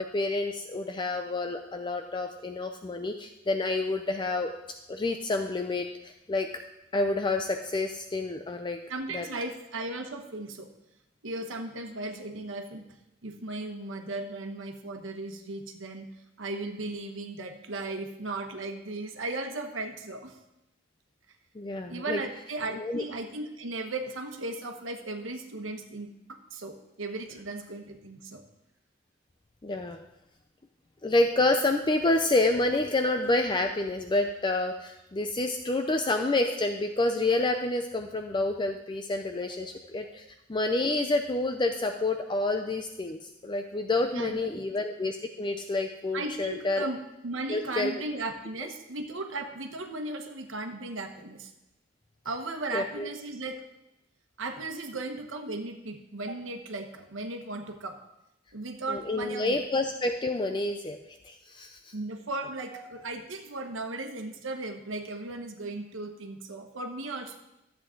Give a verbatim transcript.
parents would have a, a lot of enough money, then I would have reached some limit, like I would have success in uh, like Sometimes that. I, f- I also feel so. You know, sometimes while sitting, I feel if my mother and my father is rich, then I will be living that life, not like this. I also felt so. Yeah, Even like I, I think I think in every some phase of life, every student think so. Every children's going to think so. yeah, like uh, some people say money cannot buy happiness, but uh, this is true to some extent because real happiness come from love, health, peace and relationship. Yet money is a tool that support all these things. Like without money, Exactly. even basic needs like food, I think shelter, um, money can't healthcare. bring happiness. Without hap- without money, also we can't bring happiness. However, Yeah, happiness is like happiness is going to come when it need- when it like when it want to come. Without in money, my perspective money is everything. for like I think for nowadays youngster like everyone is going to think so. For me also,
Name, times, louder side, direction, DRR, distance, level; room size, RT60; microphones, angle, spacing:
voice 1, 0.0-4.5 4.9-6.5 6.9-8.8 9.1-9.3 21.5-22.2 22.7-23.0 29.6-30.0 31.0-46.9 47.5-47.9 52.7-53.1 58.9-61.9, left 2 dB, 25° left, 5 dB, 0.5 m, -28 dB
voice 2, 8.9-10.7 11.2-12.9 13.2-16.1 16.4-20.4 21.9-28.4 39.6-39.7 44.1-44.6 46.1-47.0 47.2-51.5 52.2-53.6 54.4-58.0 58.5-59.6 61.9-67.4, right 2 dB, 80° right, 5 dB, 1.2 m, -36 dB
13.0 x 8.0 x 3.8 m, 0.90 s
head